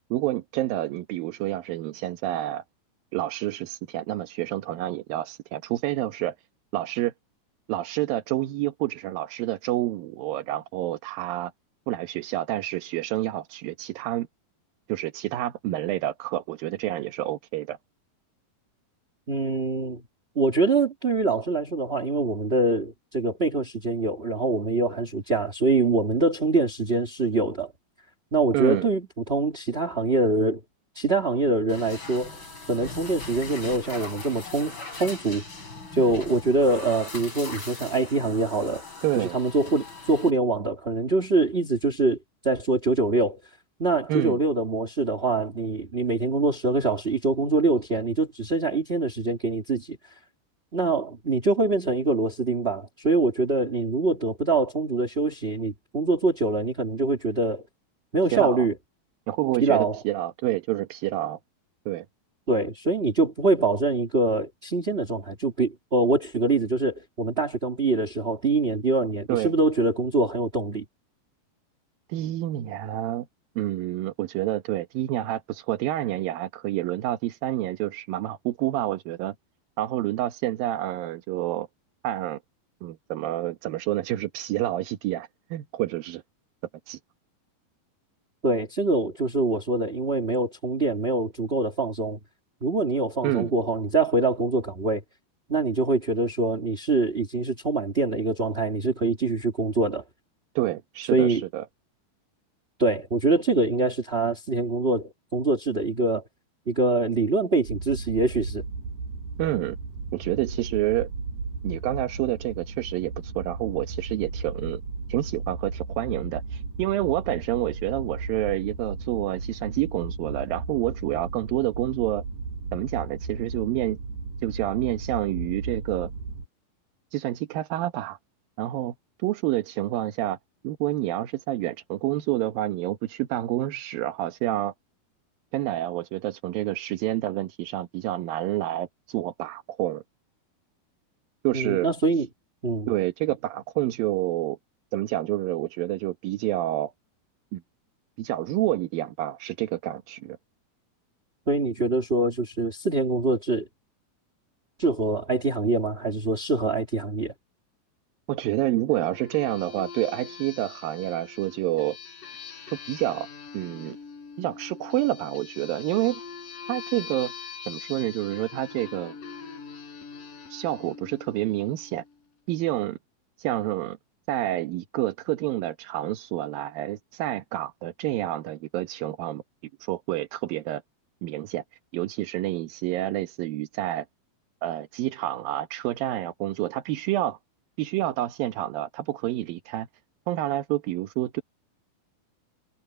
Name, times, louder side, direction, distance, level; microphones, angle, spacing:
voice 1, 0.1-2.6 3.1-6.4 6.7-7.1 7.7-11.5 11.9-14.3 14.9-17.8 28.5-28.9 39.0-39.4 44.1-44.4 58.3-58.7 59.3-61.4 61.9-62.1 69.3-69.5 72.1-73.3 73.6-79.4 79.8-81.7 82.0-82.4 82.8-86.2 86.9-87.0 93.2-93.5 100.6-101.7 109.4-109.8 110.1-111.1 111.6-114.8 115.1-122.2 122.7-124.0 124.4-126.1 127.1-128.2 128.6-128.9 129.2-130.4 130.6-134.7 135.5-140.0 141.4-141.9 142.9-144.6 144.9-146.9 147.5-147.6 148.2-150.4 158.3-162.0 162.7-163.3 163.5-164.0 164.4-166.2 166.7-167.3 167.7-169.1 170.5-172.0 172.5-173.0 173.4-174.0 174.3-179.4 179.8-180.8 181.2-181.6 181.9-184.1 184.6-187.4 187.8-189.9 190.3-191.4, right 15 dB, 75° right, 2.7 m, -28 dB
voice 2, 19.3-20.0 20.3-27.7 28.3-30.6 30.9-32.4 32.7-35.4 35.9-38.8 39.1-42.2 42.4-43.4 43.8-50.0 50.7-57.6 58.1-58.7 59.6-60.0 62.5-70.8 88.4-92.2 92.6-95.0 95.5-100.0 101.1-101.4 102.8-106.2 106.7-108.6 141.5-142.3 142.6-142.9 151.5-153.7 154.8-157.3, right 3 dB, 20° right, 1.7 m, -24 dB
sound 1, 31.7-40.3, left 3 dB, 30° left, 5.8 m, -40 dB
sound 2, 107.7-126.5, right 4 dB, 55° right, 7.7 m, -35 dB
sound 3, 158.9-172.1, left 6 dB, 60° left, 5.6 m, -43 dB
omnidirectional pair, 4.4 m